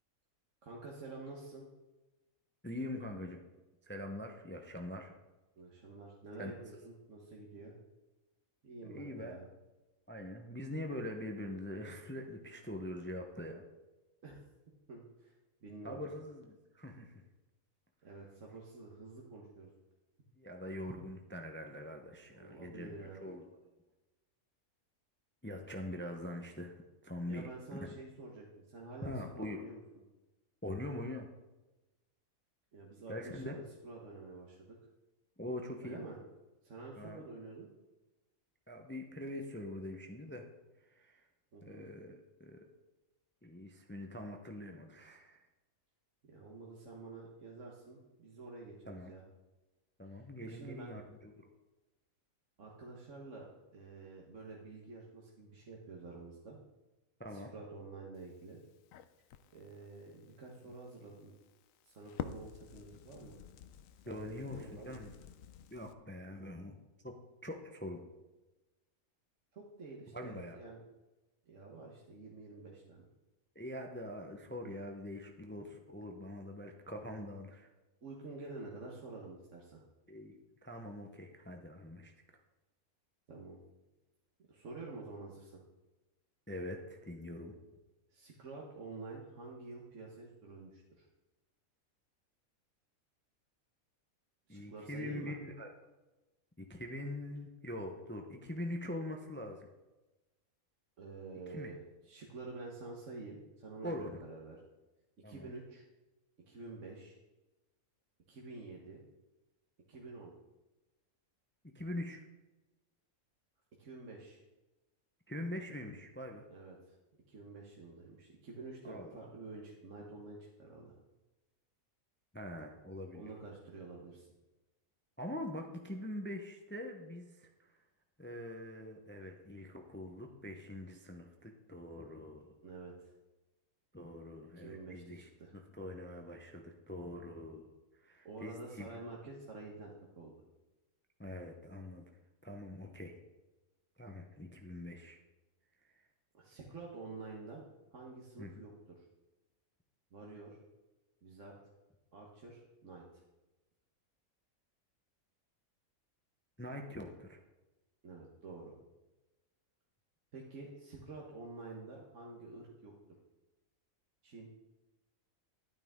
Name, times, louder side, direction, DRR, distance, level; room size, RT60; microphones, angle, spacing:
voice 1, 0.6-1.7 5.6-7.7 8.6-9.4 14.2-14.4 14.9-15.3 15.6-16.0 18.0-19.7 22.3-23.2 27.3-29.8 32.7-34.8 35.8-36.2 36.6-37.7 41.5-41.9 46.2-49.2 50.4-51.0 52.6-56.6 57.3-58.6 59.5-61.3 61.8-63.4 64.0-65.0 69.5-70.8 71.5-73.0 78.0-79.8 83.3-83.6 84.5-85.6 88.1-91.0 94.5-95.3 101.0-101.8 102.0-104.6 105.2-105.8 106.5-107.2 108.3-109.0 109.9-110.3 113.8-114.4 116.5-117.0 117.3-120.9 123.1-124.3 132.6-133.1 134.6-135.6 138.2-139.9 140.1-140.3 146.3-147.6 147.9-149.0 150.1-150.6 151.2-151.6 152.1-153.2 158.0-158.7 160.3-162.9 164.2-164.5, right 3 dB, 60° right, -2 dB, 1.6 m, -49 dB
voice 2, 2.6-3.4 3.9-5.1 6.4-6.5 8.9-9.4 10.1-13.6 15.8-17.1 20.4-23.5 25.4-26.7 27.0-27.4 27.7-27.9 29.0-29.6 30.6-31.3 33.1-33.6 35.4-36.0 37.0-37.2 38.7-40.5 40.9-41.2 41.6-42.1 42.4-42.6 43.4-45.4 48.9-49.1 50.0-51.4 57.2-57.5 64.0-65.1 65.7-66.7 67.0-67.2 67.4-68.0 70.1-70.6 73.5-77.7 80.1-80.4 80.6-82.1 86.5-87.5 94.5-95.7 96.6-99.7 101.5-101.7 103.8-104.1 105.2-105.5 111.7-112.2 115.3-116.4 118.8-119.3 122.3-123.3 125.2-127.8 128.2-132.5 133.9-137.7 138.0-138.9 141.2-142.0 142.4-143.1 144.0-145.2 145.8-145.9 148.4-148.5 156.6-157.4, left 1 dB, 10° left, 3 dB, 0.6 m, -43 dB
Crackle, 58.1-65.9, left 9 dB, 75° left, 1.0 m, -50 dB
11.5 x 9.1 x 3.7 m, 1.1 s
omnidirectional pair, 1.5 m